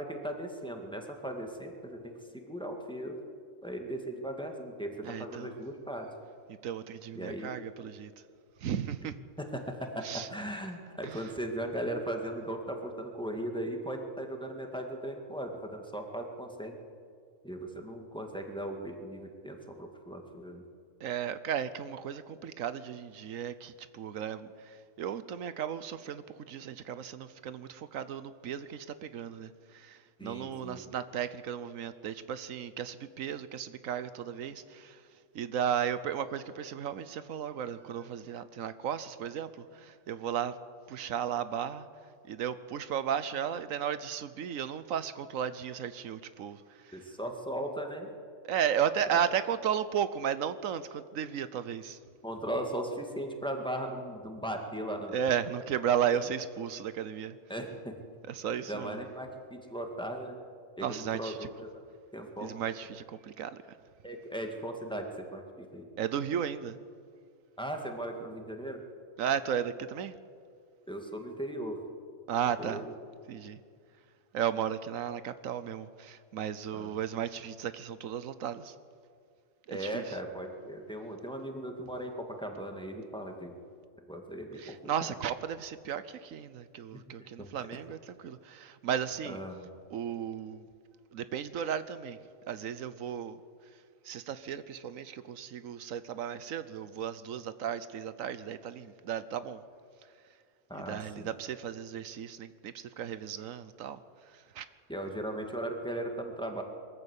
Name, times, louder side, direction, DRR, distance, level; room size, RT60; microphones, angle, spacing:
voice 1, 0.0-3.2 3.6-6.1 7.1-7.5 9.4-16.7 17.4-20.6 30.2-30.8 46.9-48.1 52.2-55.2 57.5-57.9 58.7-60.4 60.8-61.7 62.1-62.6 64.0-65.8 67.6-68.8 70.9-71.8 72.6-72.8 76.7-76.9 79.7-83.6 84.1-84.7 85.0-85.2 87.4-87.5 89.2-89.7 100.7-101.3 104.9-106.6, right 1 dB, 5° left, 2 dB, 2.1 m, -38 dB
voice 2, 5.0-5.5 6.6-8.1 8.6-9.1 10.0-10.3 11.0-11.3 21.0-35.0 35.3-40.5 40.9-41.9 42.3-47.0 48.5-52.0 55.1-57.4 58.3-59.0 60.8-61.5 62.4-63.6 66.0-66.8 69.2-70.1 72.3-72.9 73.3-73.6 74.3-78.7 79.7-80.0 84.6-89.4 89.9-90.6 91.1-92.2 92.5-93.4 94.0-99.6 100.7-104.0 104.3-104.7, right 8 dB, 85° right, 13 dB, 1.2 m, -35 dB
22.5 x 14.0 x 8.3 m, 2.2 s
omnidirectional pair, 1.4 m